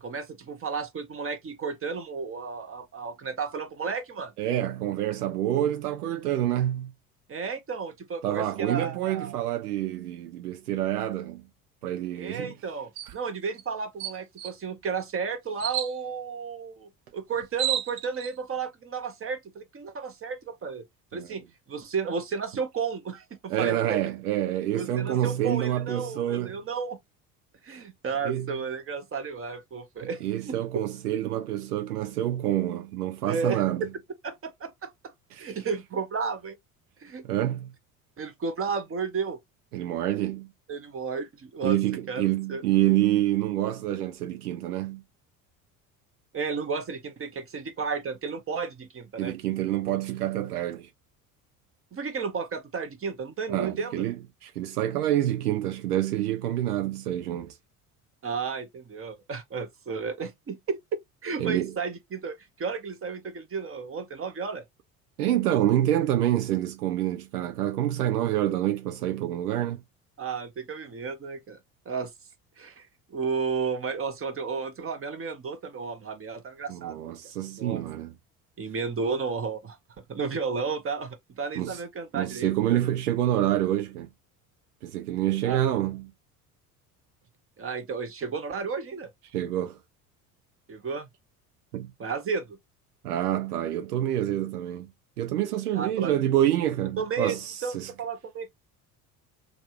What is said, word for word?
Começa, tipo, falar as coisas pro moleque cortando, a, a, a, o que nós tava falando pro moleque, mano. É, a conversa boa, ele tava cortando, né? É, então, tipo, a Tava conversa que ruim era... depois de falar de, de, de besteiraiada pra ele... É, então. Não, de vez de falar pro moleque, tipo assim, o que era certo lá, o... o cortando, cortando ele pra falar que não dava certo. Eu falei, que não dava certo, rapaz. Eu falei assim, você, você nasceu com. Falei, é, é, é, esse é um conselho de uma pessoa... Não, eu não... Nossa, esse... mano, é engraçado demais, pô. Esse é o conselho de uma pessoa que nasceu com, ó. Não faça é. nada. Ele ficou bravo, hein? Hã? Ele ficou bravo, mordeu. Ele morde? Ele morde. Nossa, ele fica, cara, ele, e ele não gosta da gente ser de quinta, né? É, ele não gosta de quinta, ele quer que seja de quarta, porque ele não pode de quinta, né? De quinta ele não pode ficar até tarde. Por que, que ele não pode ficar até tarde de quinta? Não, tô, ah, não entendo. Acho que, ele, acho que ele sai com a Laís de quinta, acho que deve ser dia combinado de sair juntos. Ah, entendeu. Nossa, velho. Ele... Mas sai de quinta. Que hora que ele saiu então aquele dia? Ontem, nove horas? Então, não entendo também se eles combinam de ficar na casa. Como que sai nove horas da noite pra sair pra algum lugar, né? Ah, não tem cabimento, né, cara? Nossa. O... Mas, nossa, ontem, ontem o Ramelo emendou também. O Ramelo tá engraçado. Nossa né, senhora. Nossa. Emendou no, no violão, tá? Não tá nem não, sabendo cantar não direito. Não sei como ele foi, chegou no horário hoje, cara. Pensei que ele não ia chegar, ah. não. Ah, então, ele chegou no horário hoje ainda? Chegou. Chegou? Foi azedo. Ah, tá. Eu tomei azedo também. Eu também só cerveja, ah, de boinha, cara. Tomei, Nossa, então, esse... falar também.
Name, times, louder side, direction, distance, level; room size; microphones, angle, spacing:
voice 1, 0.0-4.3 7.3-9.4 12.1-20.8 21.1-21.4 21.7-24.0 24.8-27.0 27.6-30.6 33.2-33.9 34.2-34.9 35.4-36.5 37.0-37.2 38.2-39.4 40.7-41.8 42.1-42.6 46.3-49.3 51.9-54.1 58.2-60.8 61.2-64.6 70.2-71.6 71.9-72.1 72.6-77.2 77.6-77.8 78.6-79.8 80.1-82.8 85.4-85.6 87.6-89.1 90.7-91.1 92.0-92.6 95.7-96.2 97.0-97.4 97.6-98.5, right 5 dB, 30° right, 0.8 m, -33 dB
voice 2, 4.4-6.9 8.2-11.4 11.8-12.5 21.1-21.3 23.5-26.6 28.2-28.5 30.0-33.9 35.3-35.6 37.2-37.7 39.7-40.5 41.6-45.0 49.2-50.9 53.5-57.5 61.4-61.8 65.2-69.8 76.7-78.1 81.5-81.8 82.1-84.1 84.8-86.1 89.3-89.8 91.7-91.9 93.0-94.9 95.2-97.9, right 12 dB, 85° right, 0.6 m, -27 dB
sound 1, 13.0-13.2 13.6-13.7 14.0-14.5 15.6-15.9 17.1-17.2 17.4-18.3, right 10 dB, 55° right, 0.9 m, -30 dB
3.1 x 2.6 x 2.9 m
hypercardioid pair, 65°, 44 cm